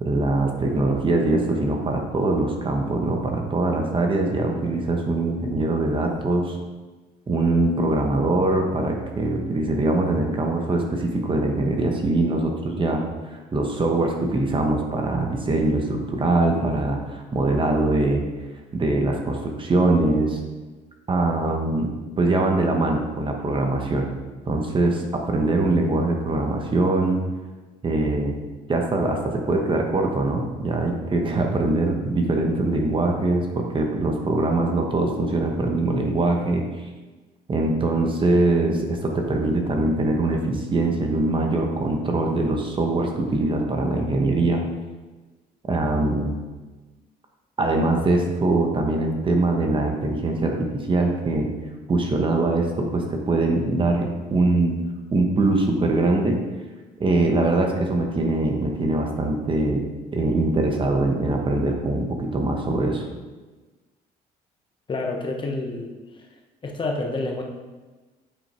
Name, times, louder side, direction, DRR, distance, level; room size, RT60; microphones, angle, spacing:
voice 1, 0.0-6.6 7.3-13.0 13.3-18.2 18.7-20.4 21.1-21.9 22.2-24.1 24.4-27.2 27.8-28.3 28.7-36.6 37.5-44.6 45.7-46.4 47.6-51.5 51.9-54.7 55.1-56.4 57.0-59.8 60.1-63.1, right 2 dB, 30° right, 2 dB, 1.3 m, -22 dB
voice 2, 64.9-65.9 66.6-67.4, left 2 dB, 30° left, 1 dB, 1.1 m, -28 dB
8.7 x 5.5 x 4.5 m, 1.2 s
cardioid pair, 110°, 17 cm